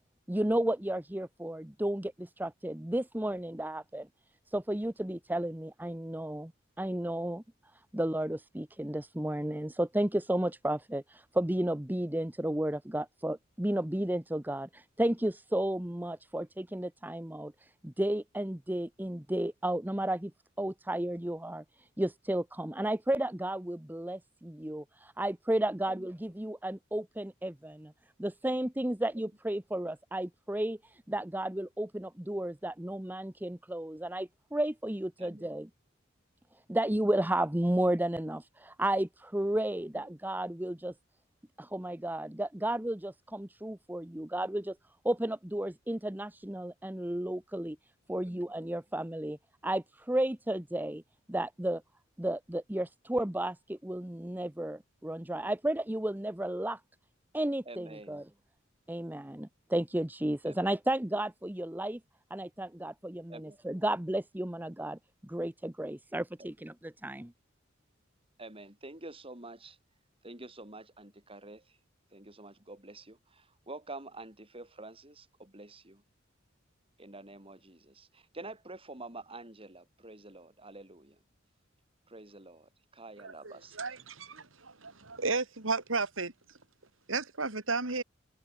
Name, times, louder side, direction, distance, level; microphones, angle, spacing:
voice 1, 0.3-4.1 4.5-6.5 6.8-7.4 7.9-17.5 17.8-20.3 20.6-21.6 22.0-27.9 28.2-35.7 36.7-40.9 41.6-44.8 45.0-47.8 48.1-49.4 49.6-51.0 51.3-51.8 52.2-56.8 57.3-58.3 58.9-62.0 62.3-67.3, right 1 dB, 10° right, 1.0 m, -33 dB
voice 2, 35.2-35.5 39.9-40.1 48.2-48.4 57.7-58.2 60.5-60.6 63.3-63.6 68.4-69.8 70.2-71.6 72.1-76.0 77.0-81.2 82.1-83.8, right 2 dB, 30° right, 6.7 m, -48 dB
voice 3, 83.2-86.3 87.1-88.0, right 4 dB, 80° right, 3.2 m, -34 dB
head